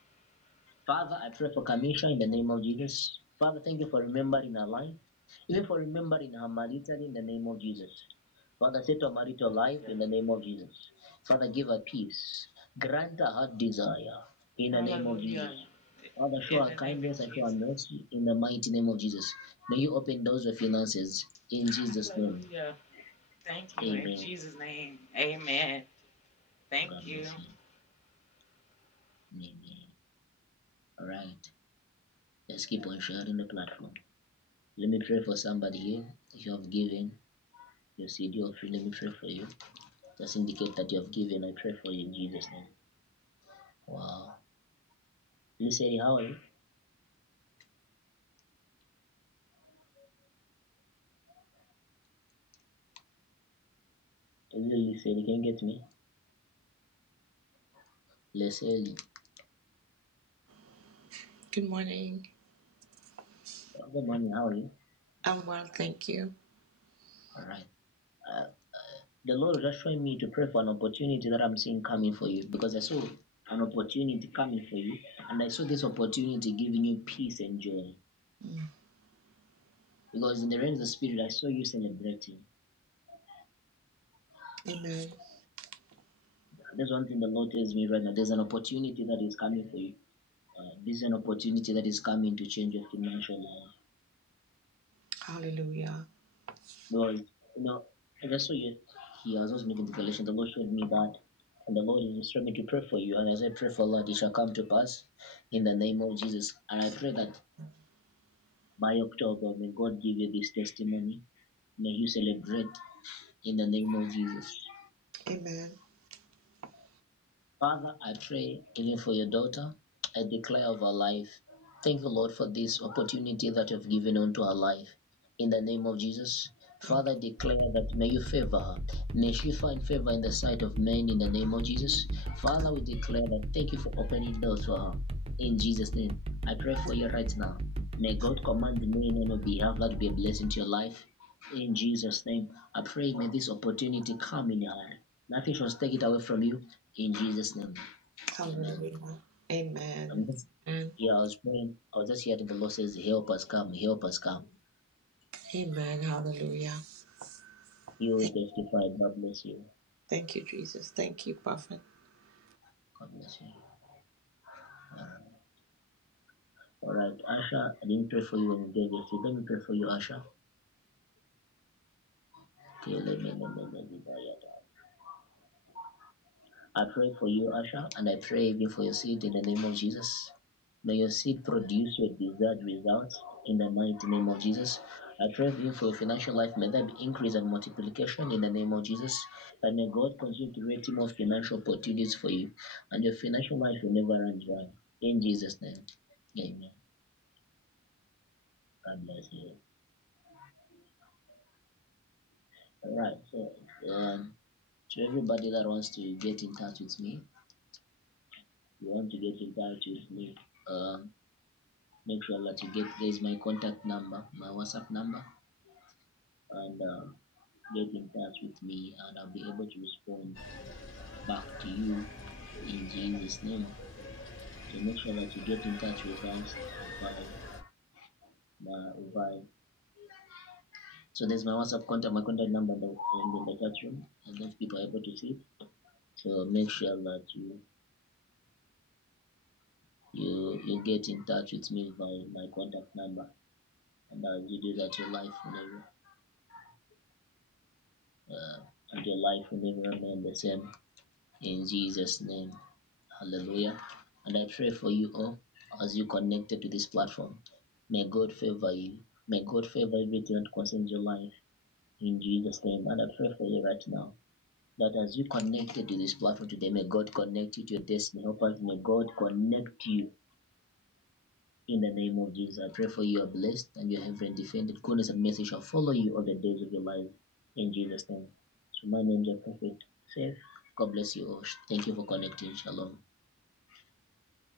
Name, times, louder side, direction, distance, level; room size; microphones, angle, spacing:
voice 1, 0.9-4.9 5.3-8.1 8.6-14.3 14.6-15.6 16.2-22.5 22.9-23.1 23.8-24.3 26.8-27.5 29.3-29.9 31.0-31.4 32.5-34.0 34.8-37.1 37.6-37.7 38.0-42.7 43.5-44.4 45.6-46.5 50.0-50.1 54.5-55.9 58.3-59.0 63.7-64.7 67.3-67.6 68.2-73.2 73.5-78.0 80.1-82.4 83.1-83.4 84.3-84.6 86.6-90.0 90.5-93.7 96.9-97.2 97.5-97.9 98.2-101.2 101.7-107.4 108.8-111.2 111.8-114.9 117.6-119.7 120.0-124.9 125.4-135.0 135.4-136.1 136.4-137.6 138.0-141.0 141.4-145.0 145.3-148.8 150.1-150.4 151.0-154.5 155.4-155.5 158.0-159.7 163.0-164.0 164.5-165.4 166.8-170.3 172.3-174.6 175.0-175.2 175.8-176.1 176.6-180.4 180.8-194.7 195.0-195.8 196.3-196.7 198.8-199.6 200.4-200.5 202.5-204.3 204.9-207.2 208.3-208.4 208.8-210.3 210.7-211.1 212.1-215.3 216.5-217.1 217.6-220.5 221.2-222.1 222.6-223.7 224.7-227.7 228.6-229.5 230.0-235.4 236.2-237.6 240.1-243.3 244.1-245.9 246.5-246.7 248.3-250.8 251.4-252.7 253.1-255.4 255.7-257.4 257.9-259.0 259.3-261.3 262.0-264.1 264.8-270.1 271.7-277.1 277.6-278.3 278.8-279.8 280.1-283.0, left 3 dB, 90° left, 0.7 m, -32 dB
voice 2, 14.7-15.5 16.5-16.9 17.3-17.4 21.7-22.7 23.5-25.8 26.7-27.4, left 2 dB, 30° left, 0.8 m, -37 dB
voice 3, 60.5-62.3 63.1-63.8 65.2-66.4 67.0-67.4 78.4-78.8 84.6-85.7 95.1-96.1 96.5-96.9 106.8-106.9 107.6-107.7 115.1-115.8 116.1-116.2 116.6-116.7 126.8-127.0 132.6-132.7 138.2-138.3 148.3-149.2 149.5-150.2 150.7-150.9 155.3-158.3 160.1-162.5, right 4 dB, 85° right, 0.6 m, -37 dB
sound 1, 127.4-140.5, equal, 25° right, 0.3 m, -35 dB
sound 2, 220.3-227.6, left 2 dB, 65° left, 1.1 m, -45 dB
2.7 x 2.4 x 3.4 m
head